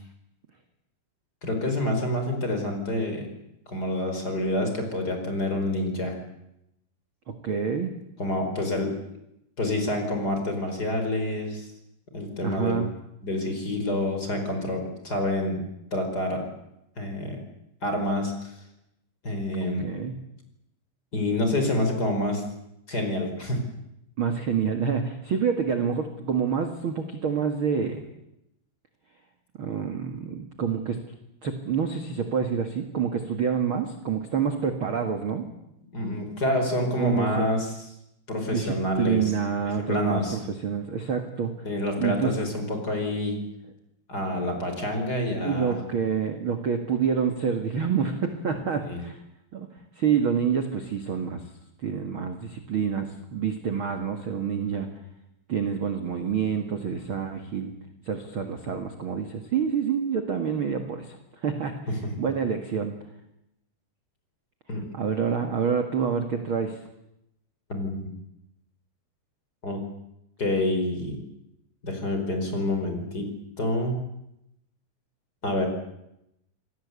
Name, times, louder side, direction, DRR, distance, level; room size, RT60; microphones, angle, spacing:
voice 1, 1.4-3.3 3.7-6.2 8.2-8.9 9.6-11.7 12.1-12.8 13.2-15.6 15.9-16.5 17.0-17.4 17.8-18.5 19.2-19.9 21.1-22.4 22.9-23.6 35.9-37.7 38.3-39.3 39.9-40.4 41.6-43.4 44.1-45.7 48.9-49.0 62.0-62.1 64.7-64.8 67.7-68.0 69.6-69.8 70.4-71.2 71.8-73.3 73.6-74.0 75.4-75.7, left 1 dB, 20° left, 5 dB, 4.8 m, -27 dB
voice 2, 7.4-7.9 12.4-12.9 19.8-20.2 24.2-28.1 29.6-31.0 31.4-35.5 37.0-37.5 38.5-41.5 42.0-42.4 44.3-44.7 45.4-49.2 49.5-49.7 50.0-51.4 51.8-54.9 55.5-57.7 58.1-61.2 61.4-61.8 62.2-63.0 64.9-66.8, right 6 dB, 45° right, 6 dB, 1.7 m, -27 dB
27.0 x 19.5 x 8.3 m, 0.83 s
omnidirectional pair, 4.9 m